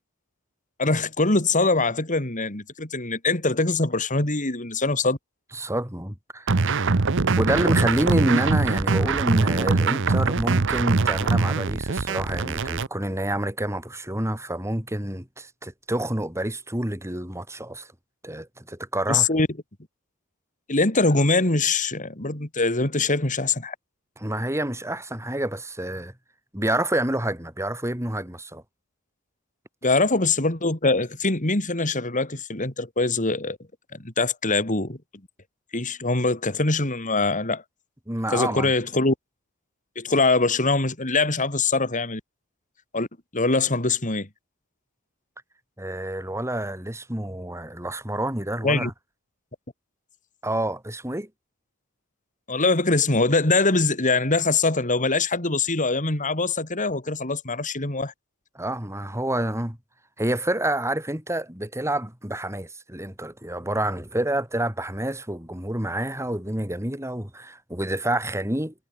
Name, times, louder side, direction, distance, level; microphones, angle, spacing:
voice 1, 0.8-5.2 19.1-19.5 20.7-23.8 29.8-33.6 33.9-35.0 35.7-37.6 38.3-39.1 40.0-42.2 42.9-43.1 43.3-44.3 48.6-48.9 52.5-58.1, left 3 dB, 35° left, 3.6 m, -23 dB
voice 2, 5.5-6.9 7.4-17.9 18.2-19.3 24.2-26.1 26.5-28.6 38.1-38.7 45.8-48.9 50.4-51.3 58.5-59.8 60.2-68.7, right 1 dB, 15° right, 6.1 m, -28 dB
sound 1, 6.5-12.9, right 4 dB, 60° right, 0.9 m, -22 dB
head